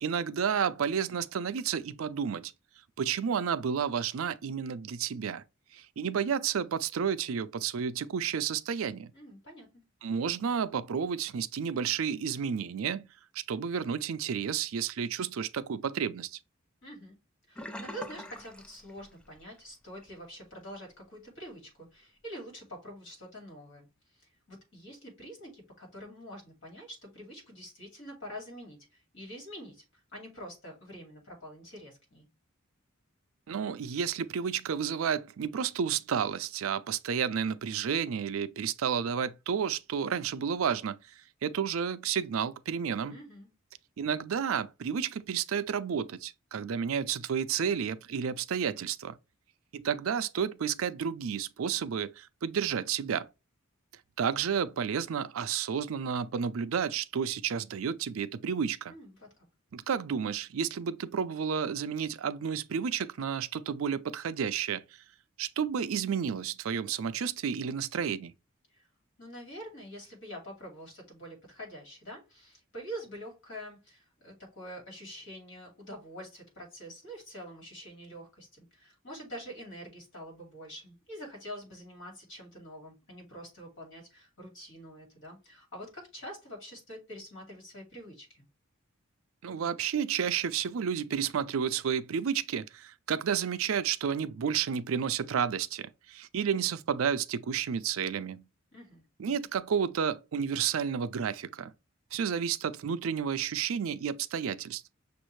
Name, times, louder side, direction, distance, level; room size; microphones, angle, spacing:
voice 1, 0.0-2.5 3.0-5.4 5.7-9.1 10.0-13.1 13.3-16.4 33.5-41.0 41.4-43.2 44.0-49.2 49.7-53.3 54.2-58.9 59.7-64.8 65.4-68.3 89.4-98.4 99.2-101.7 102.1-104.8, right 7 dB, 70° right, 0.4 m, -31 dB
voice 2, 9.1-9.8 16.8-17.2 17.5-23.9 24.1-29.8 30.1-32.3 43.1-43.5 58.9-59.5 68.7-68.9 69.2-88.5 98.7-99.0, equal, 60° left, 2.4 m, -46 dB
Sink (filling or washing), 17.6-19.5 19.8-20.1 20.5-20.6, left 1 dB, 5° left, 0.4 m, -43 dB
6.2 x 2.6 x 3.1 m
head